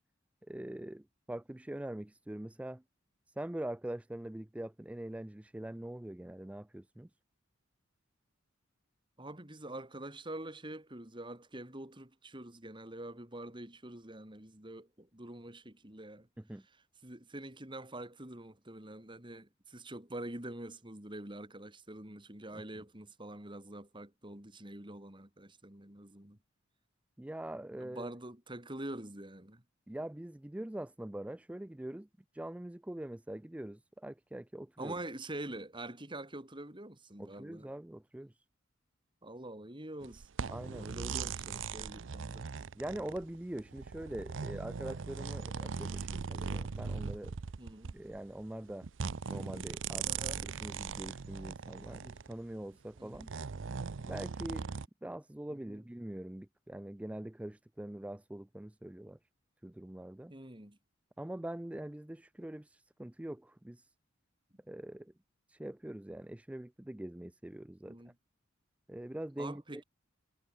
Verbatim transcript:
e, farklı bir şey önermek istiyorum. Mesela sen böyle arkadaşlarınla birlikte yaptığın en eğlenceli şeyler ne oluyor genelde? Ne yapıyorsunuz? Abi biz arkadaşlarla şey yapıyoruz ya, artık evde oturup içiyoruz genelde ya, bir barda içiyoruz yani, bizde durum o şekilde ya. Siz, seninkinden farklıdır muhtemelen. Hani siz çok bara gidemiyorsunuzdur evli arkadaşlarınla, çünkü aile yapınız falan biraz daha farklı olduğu için, evli olan arkadaşların en azından. Ya Ya e, barda takılıyoruz yani. ya biz gidiyoruz aslında bara. Şöyle gidiyoruz. Bir canlı müzik oluyor mesela. Gidiyoruz. Erkek erkeğe oturuyoruz. Ama şeyle erkek erkeğe oturabiliyor musun Oturuyoruz barda? abi, oturuyoruz. Allah Allah, iyi olsun. Aynen öyle oluyormuş demek ki öyle insanlar. Yani olabiliyor. Şimdi şöyle e, arkadaşlarımı atıyorum eşim tanıyor. Ben onları Hı. e, yani onlar da normalde Aha. arkadaşımız gibi görüştüğüm insanlar. Hiç tanımıyor olsa falan. Belki rahatsız olabilir, bilmiyorum. Bir, yani genelde karıştıklarını, rahatsız olduklarını söylüyorlar bu tür durumlarda. Hı. Ama ben de, yani bizde şükür öyle bir sıkıntı yok. Biz e, şey yapıyoruz yani eşimle birlikte de gezmeyi seviyoruz Hı. zaten. E, biraz Abi dengeli. peki.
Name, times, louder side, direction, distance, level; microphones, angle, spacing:
voice 1, 0.5-2.8 3.4-7.1 16.4-16.6 22.5-22.6 27.2-28.1 29.9-32.1 32.3-34.9 37.2-38.4 40.5-40.9 42.7-47.3 47.9-48.9 49.3-50.1 50.4-53.3 54.0-54.7 55.0-59.2 59.6-60.3 61.2-63.9 64.7-65.1 65.5-68.0 68.9-69.8, right 1 dB, 5° right, 0.3 m, -43 dB
voice 2, 9.2-16.3 17.0-26.4 27.8-29.6 34.8-37.7 39.2-40.3 40.8-42.5 47.6-48.0 50.0-50.5 53.0-53.3 55.5-55.8 60.3-60.8 67.9-68.1 69.4-69.8, right 1 dB, 25° right, 3.5 m, -45 dB
sound 1, 40.0-52.3 53.0-54.9, right 5 dB, 70° right, 0.6 m, -40 dB
head